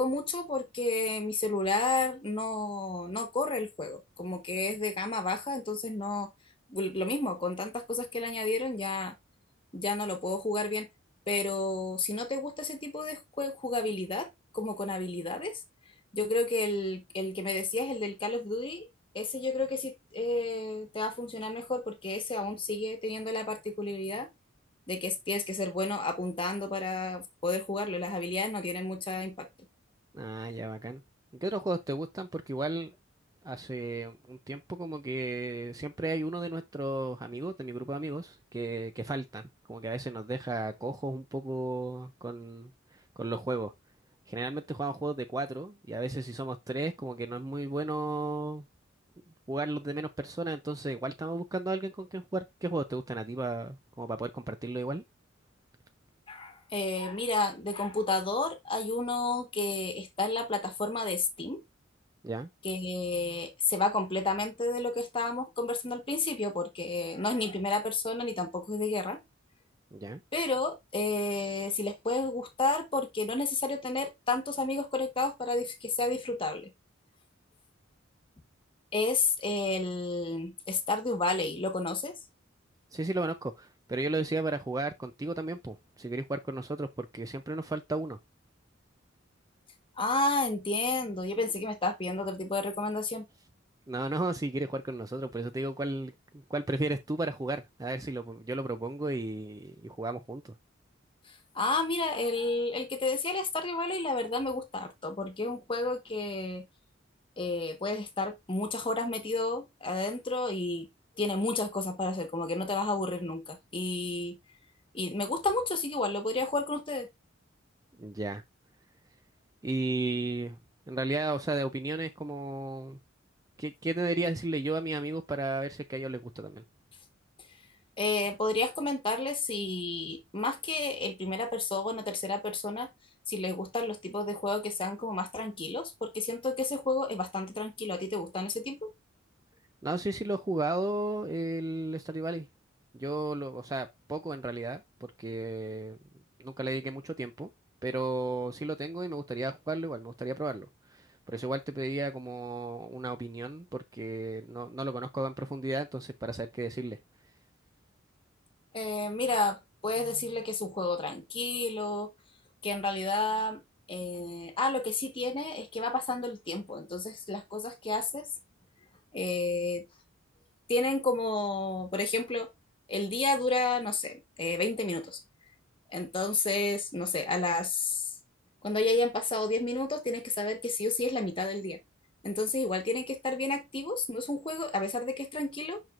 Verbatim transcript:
mucho porque mi celular no, no corre el juego, como que es de gama baja, entonces no, lo mismo, con tantas cosas que le añadieron ya, ya no lo puedo jugar bien, pero si no te gusta ese tipo de jugabilidad, como con habilidades, yo creo que el, el que me decías, el del Call of Duty, ese yo creo que sí eh, te va a funcionar mejor porque ese aún sigue teniendo la particularidad de que tienes que ser bueno apuntando para poder jugarlo, las habilidades no tienen mucho impacto. Ah, ya, bacán. ¿Qué otros juegos te gustan? Porque igual hace un tiempo como que siempre hay uno de nuestros amigos, de mi grupo de amigos, que, que faltan. Como que a veces nos deja cojos un poco con, con los juegos. Generalmente jugamos juegos de cuatro y a veces si somos tres como que no es muy bueno jugarlos de menos personas, entonces igual estamos buscando a alguien con quien jugar. ¿Qué juegos te gustan a ti pa, como para poder compartirlo igual? Eh, mira, de computador hay uno que está en la plataforma de Steam, ¿Ya? que se va completamente de lo que estábamos conversando al principio, porque no es ni primera persona ni tampoco es de guerra, ¿Ya? pero eh, si les puede gustar, porque no es necesario tener tantos amigos conectados para dif- que sea disfrutable. Es el Stardew Valley, ¿lo conoces? Sí, sí lo conozco, pero yo lo decía para jugar contigo también, pues, si queréis jugar con nosotros, porque siempre nos falta uno. Ah, entiendo, yo pensé que me estabas pidiendo otro tipo de recomendación. No, no, si quieres jugar con nosotros, por eso te digo cuál, cuál prefieres tú para jugar. A ver si lo, yo lo propongo y, y jugamos juntos. Ah, mira, el, el que te decía, el Stardew Valley, la verdad me gusta harto, porque es un juego que eh, puedes estar muchas horas metido adentro y tiene muchas cosas para hacer, como que no te vas a aburrir nunca. Y, y me gusta mucho, así que igual lo podría jugar con ustedes. Ya. Y en realidad, o sea, de opiniones como... ¿Qué, qué debería decirle yo a mis amigos para ver si es que a ellos les gusta también? Eh, ¿podrías comentarles si, más que en primera persona o tercera persona, si les gustan los tipos de juegos que sean como más tranquilos? Porque siento que ese juego es bastante tranquilo. ¿A ti te gustan ese tipo? No sé si lo he jugado el Stardew Valley. Yo, lo, o sea, poco en realidad, porque nunca le dediqué mucho tiempo, pero sí lo tengo y me gustaría jugarlo igual, me gustaría probarlo. Por eso igual te pedía como una opinión, porque no, no lo conozco en profundidad, entonces para saber qué decirle. Eh, mira, puedes decirle que es un juego tranquilo, que en realidad... eh, ah, lo que sí tiene es que va pasando el tiempo, entonces las cosas que haces eh, tienen como, por ejemplo, el día dura, no sé, eh, veinte minutos. Entonces, no sé, a las... Cuando ya hayan pasado diez minutos, tienes que saber que sí o sí es la mitad del día. Entonces, igual tienen que estar bien activos. No es un juego, a pesar de que es tranquilo,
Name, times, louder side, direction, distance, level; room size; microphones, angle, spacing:
voice 1, 0.0-6.3 6.7-9.1 9.7-10.9 11.3-14.3 14.5-15.6 16.1-18.9 19.1-24.3 24.9-29.5 56.3-61.6 62.6-69.2 70.3-76.7 78.9-82.1 90.0-93.2 101.5-106.6 107.4-110.9 111.2-114.4 114.9-117.1 128.0-132.9 133.3-138.9 158.7-162.1 162.6-163.6 163.9-168.2 169.1-169.8 170.7-172.5 172.9-175.2 175.9-178.1 178.6-181.8 182.2-185.8, left 3 dB, 25° left, 1.3 m, -31 dB
voice 2, 30.1-31.0 31.4-32.9 33.4-43.7 44.3-48.7 49.5-55.0 62.2-62.5 69.9-70.2 82.9-88.2 93.9-96.1 96.5-100.5 118.0-118.4 119.6-120.6 120.9-123.0 123.6-126.6 139.8-142.5 142.9-146.0 146.4-147.5 147.8-157.0, right 2 dB, 15° right, 0.4 m, -34 dB
7.5 x 5.9 x 2.5 m
head